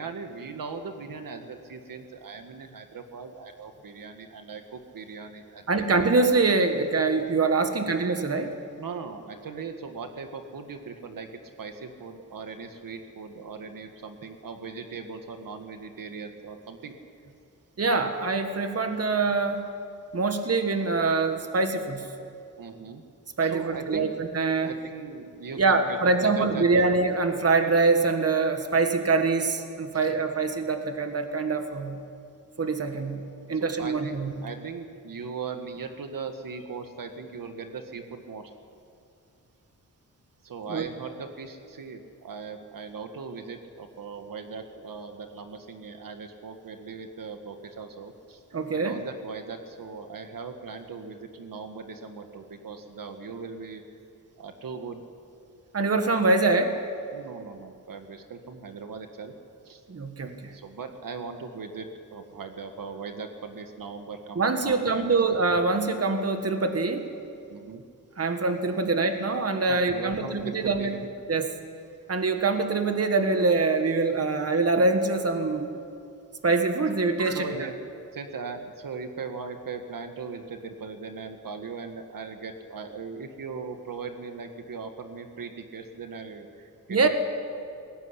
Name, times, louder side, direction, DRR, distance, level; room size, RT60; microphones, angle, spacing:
voice 1, 0.0-5.9 8.8-11.3 11.6-16.9 22.6-23.0 23.4-24.1 24.6-26.8 30.0-30.1 33.5-34.2 34.4-38.5 40.4-48.4 48.7-53.8 54.4-55.0 57.1-59.3 59.7-59.8 60.5-65.1 67.5-67.8 69.7-71.0 77.3-77.7 78.1-87.1, right 5 dB, 75° right, 6 dB, 1.8 m, -39 dB
voice 2, 5.7-8.5 17.8-19.7 20.1-22.1 23.4-24.7 25.6-32.0 32.6-34.3 40.7-40.9 48.5-49.0 55.7-56.8 59.9-60.5 64.4-67.1 68.2-71.0 71.3-71.5 72.1-75.7 76.4-77.5 86.9-87.1, right 3 dB, 45° right, 6 dB, 1.9 m, -24 dB
21.0 x 18.0 x 9.9 m, 2.5 s
wide cardioid pair, 90°, 34 cm